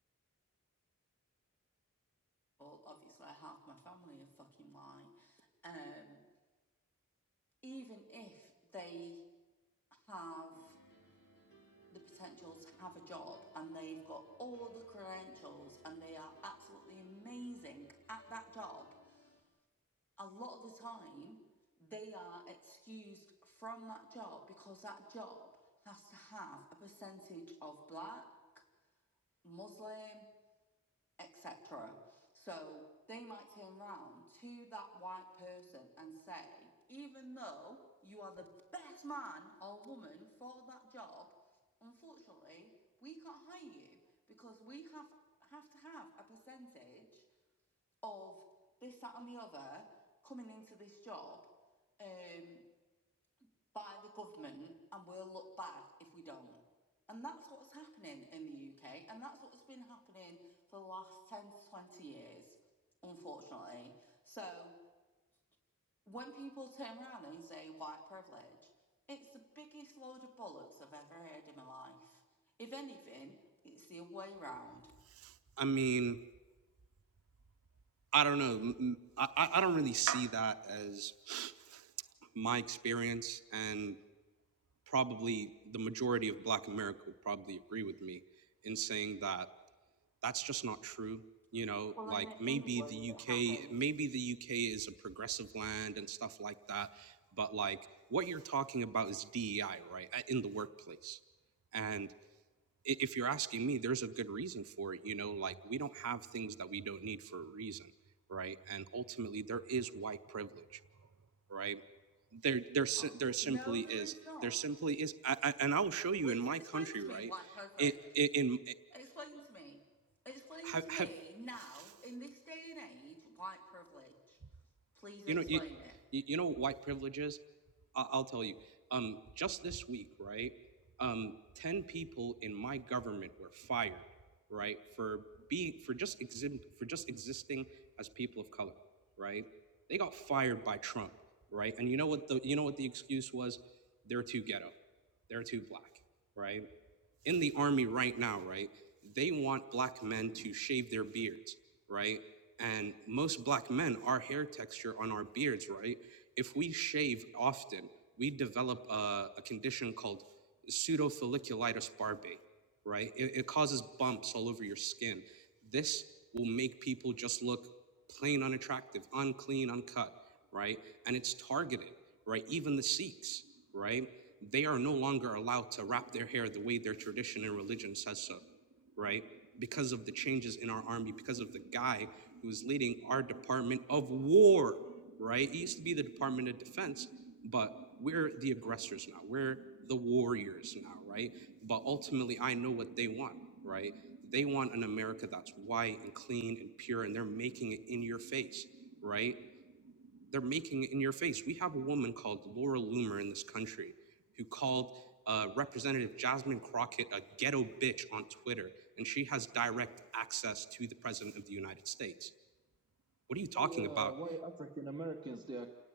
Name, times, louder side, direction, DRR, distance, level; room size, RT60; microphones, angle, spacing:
voice 1, 2.6-6.2 7.6-9.2 10.0-10.8 11.9-19.3 20.2-21.4 21.8-25.5 25.8-28.3 29.4-30.3 31.2-41.3 41.8-42.7 43.0-44.0 44.3-45.1 45.4-47.2 48.0-48.4 48.8-49.9 50.2-51.4 52.0-52.6 53.7-56.6 57.1-62.6 63.0-64.7 66.1-68.7 69.1-72.2 72.6-73.4 73.6-74.9 92.0-93.8 112.9-113.1 113.4-114.6 116.2-118.0 118.9-119.8 120.3-124.4 125.0-125.9, right 1 dB, 10° left, 2 dB, 3.6 m, -50 dB
sound 1, 10.5-19.4, equal, 50° left, 5.3 m, -64 dB
voice 2, 75.2-76.2 78.1-81.9 82.3-84.0 84.9-86.9 87.2-88.2 88.6-89.5 90.2-91.2 91.5-97.8 98.1-101.2 101.7-102.1 102.8-107.9 108.3-110.8 111.5-111.8 112.3-114.1 114.4-117.3 117.8-118.7 120.6-121.1 125.3-125.6 126.1-127.4 127.9-128.5 128.9-130.5 131.0-134.0 134.5-135.2 135.5-137.6 138.0-138.7 139.2-139.4 139.9-141.1 141.5-143.6 144.1-144.7 145.3-145.8 146.4-146.7 147.2-148.7 149.0-151.5 151.9-152.2 152.6-157.9 158.2-160.2 160.6-162.4 162.8-166.0 166.3-167.6 168.1-170.1 170.5-171.9 172.3-173.4 173.7-174.1 174.4-178.5 179.0-199.5 199.8-199.9 200.2-203.9 204.4-208.7 209.0-209.9 210.1-212.3 213.3-214.1, right 5 dB, 70° right, 10 dB, 0.7 m, -36 dB
voice 3, 213.5-215.7, right 3 dB, 20° right, 1 dB, 1.3 m, -42 dB
28.5 x 18.5 x 9.3 m, 1.2 s
head